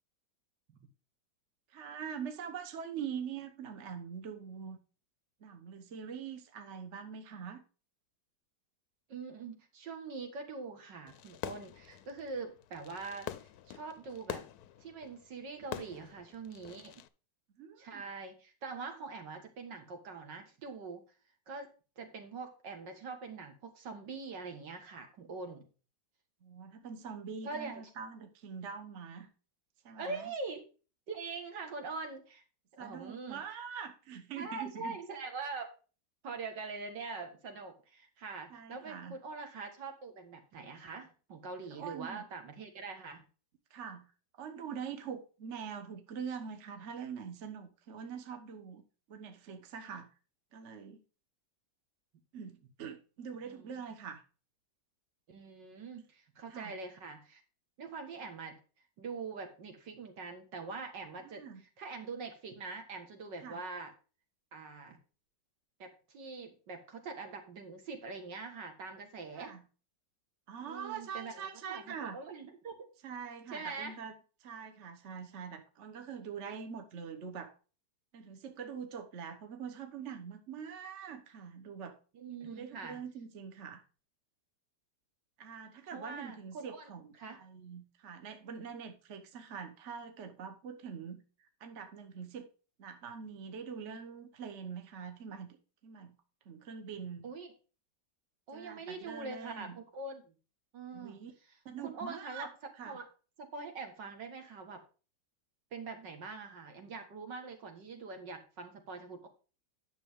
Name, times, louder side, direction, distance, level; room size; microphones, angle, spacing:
voice 1, 1.7-4.8 5.4-7.6 17.5-18.0 26.4-29.3 29.8-30.3 32.8-35.0 38.5-39.2 41.7-42.2 43.7-44.1 44.4-50.1 50.5-51.0 52.3-54.2 56.5-56.7 61.2-61.6 63.4-63.6 69.4-69.6 70.5-72.2 73.0-74.1 74.4-77.5 78.1-82.0 82.4-83.8 85.4-92.5 92.8-95.5 95.8-96.2 96.4-97.3 98.5-99.8 100.9-101.3 101.6-102.5 102.8-103.0, right 7 dB, 45° right, 1.2 m, -44 dB
voice 2, 9.1-13.3 13.7-14.5 14.8-17.0 17.8-21.0 21.5-21.7 22.0-25.7 27.4-27.8 30.0-30.6 31.1-32.4 32.7-33.4 34.4-35.7 36.2-43.2 53.4-53.7 55.3-57.4 57.8-58.6 59.0-61.4 61.8-63.9 64.5-65.0 65.8-69.5 70.7-72.9 73.5-74.0 82.1-83.0 85.9-86.9 87.2-87.4 97.2-97.5 98.5-100.4 100.7-101.2 101.8-102.5 102.9-103.1 103.4-104.8 105.7-109.3, right 4 dB, 70° right, 2.2 m, -43 dB
Fireworks, 11.1-17.1, left 11 dB, 70° left, 1.0 m, -46 dB
10.5 x 6.5 x 3.5 m
omnidirectional pair, 2.0 m